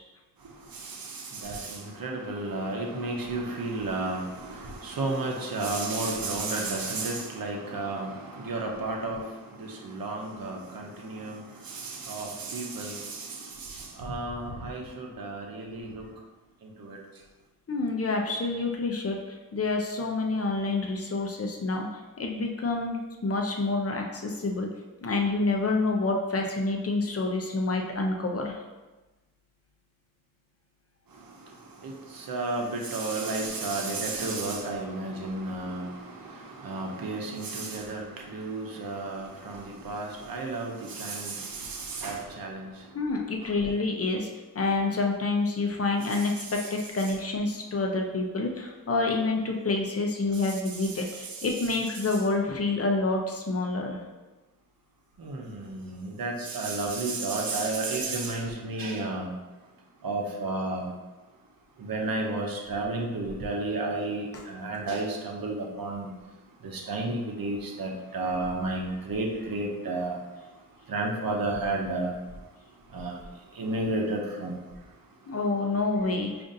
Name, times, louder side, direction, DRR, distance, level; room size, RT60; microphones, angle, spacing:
voice 1, 0.8-9.2 9.6-11.4 11.7-13.3 13.8-16.0 16.8-17.0 31.8-31.9 32.3-35.9 36.6-42.7 55.2-59.3 60.0-60.9 61.8-66.1 66.7-70.2 70.9-72.1 72.9-73.2 73.6-74.6, right 2 dB, 85° right, 0 dB, 0.7 m, -32 dB
voice 2, 17.7-24.7 25.0-28.6 42.9-54.0 64.3-64.4 75.3-76.3, left 3 dB, 45° left, 1 dB, 0.5 m, -28 dB
5.1 x 2.5 x 2.6 m, 1.2 s
wide cardioid pair, 90°, 34 cm